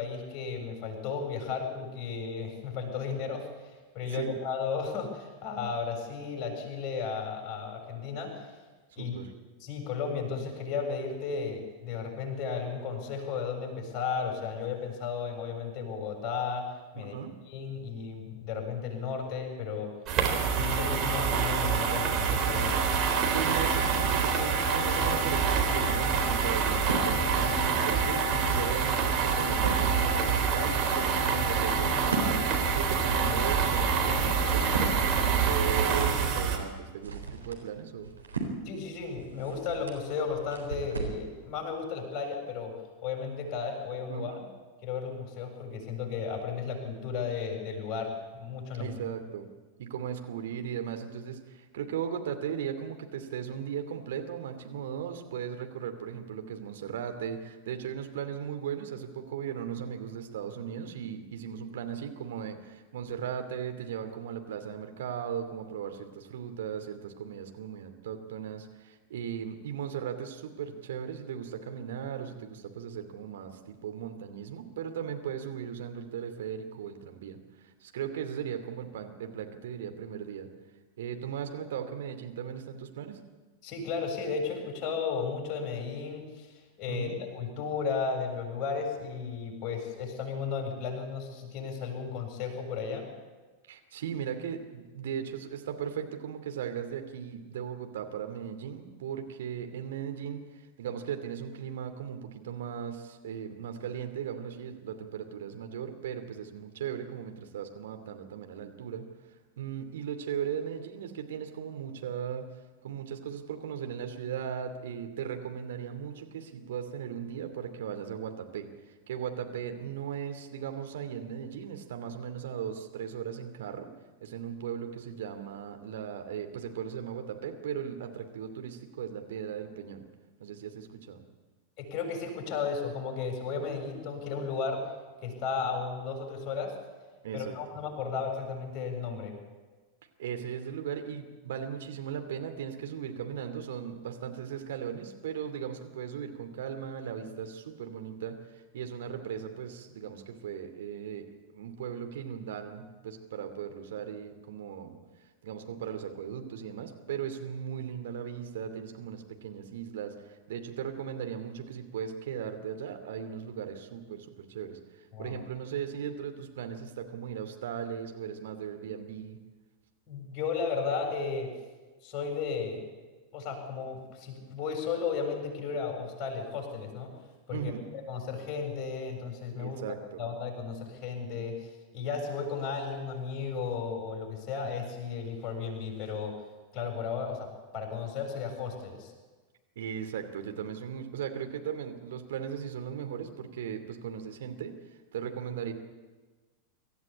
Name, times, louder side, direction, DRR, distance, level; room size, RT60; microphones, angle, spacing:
voice 1, 0.0-8.3 9.0-9.2 9.6-16.7 16.9-17.1 17.5-19.9 20.6-22.7 38.7-42.7 43.0-44.3 44.8-49.0 83.6-86.5 86.8-93.1 131.8-134.8 135.2-136.7 137.3-139.4 165.1-165.4 170.1-171.5 172.0-172.9 173.3-177.2 177.5-177.7 178.1-179.8 180.2-186.4 186.7-189.1, left 5 dB, 35° left, 2 dB, 7.1 m, -34 dB
voice 2, 4.0-4.3 9.0-9.3 17.0-17.3 23.3-32.4 32.7-38.1 44.1-44.5 48.8-49.5 49.8-80.5 81.0-83.2 86.9-87.1 93.7-109.1 109.6-112.5 112.8-118.7 119.1-123.9 124.2-130.0 130.4-131.2 137.2-137.5 140.2-155.0 155.4-169.4 177.5-177.8 179.5-180.2 189.8-194.8 195.1-195.7, right 8 dB, 60° right, 5 dB, 2.7 m, -37 dB
sound 1, 20.1-36.6, right 5 dB, 35° right, 3.9 m, -26 dB
sound 2, 26.7-27.1 27.8-28.7 29.2-29.8 30.4-41.2, right 3 dB, 75° right, 4.0 m, -38 dB
25.5 x 14.0 x 8.6 m, 1.3 s
figure-of-eight pair, 90°, 0 cm